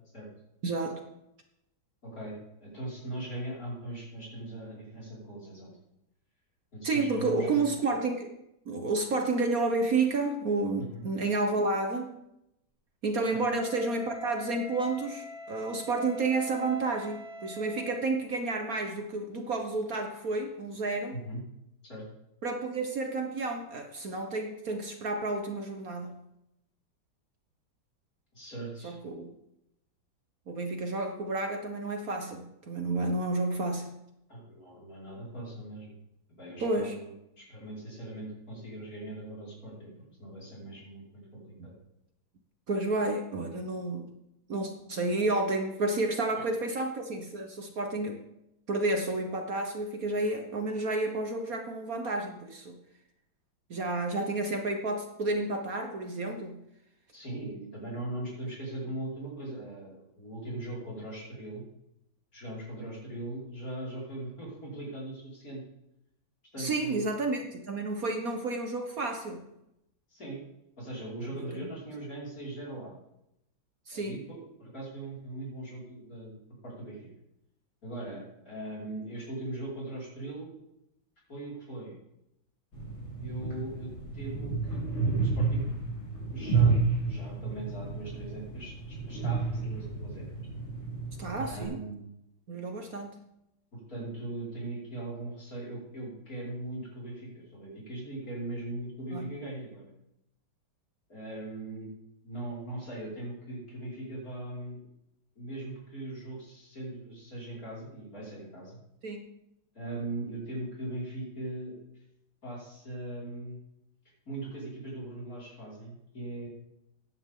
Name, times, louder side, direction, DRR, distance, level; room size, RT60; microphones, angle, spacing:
voice 1, 0.6-1.0 6.8-8.3 8.7-12.1 13.0-21.1 22.4-26.2 28.8-29.3 30.5-33.9 36.6-36.9 42.7-44.1 44.5-48.2 48.7-52.8 53.7-56.6 66.6-69.4 71.3-71.7 73.9-74.2 91.2-91.8 92.5-93.2 99.1-99.4 109.0-109.3, right 3 dB, 50° right, 4 dB, 1.5 m, -31 dB
voice 2, 2.0-5.7 6.7-7.7 10.8-11.1 13.3-13.4 21.1-21.4 21.8-22.0 28.3-29.0 34.3-35.9 36.4-37.1 37.4-39.9 40.2-41.7 46.3-46.4 57.1-61.6 62.3-65.6 66.5-67.1 70.1-70.4 70.8-72.9 73.9-77.0 77.8-80.5 81.3-82.0 83.2-85.7 86.3-90.2 91.4-92.1 93.7-99.9 101.1-101.9 102.2-104.9 105.4-108.8 109.7-111.8 112.4-113.6 114.3-116.5, right 1 dB, 45° left, -6 dB, 5.8 m, -40 dB
Wind instrument woodwind instrument, 13.5-18.1, left 3 dB, 85° right, 3.4 m, -44 dB
sound 1, 82.7-91.6, right 4 dB, 80° left, 5.4 m, -30 dB
15.5 x 10.5 x 3.8 m, 0.84 s
omnidirectional pair, 2.2 m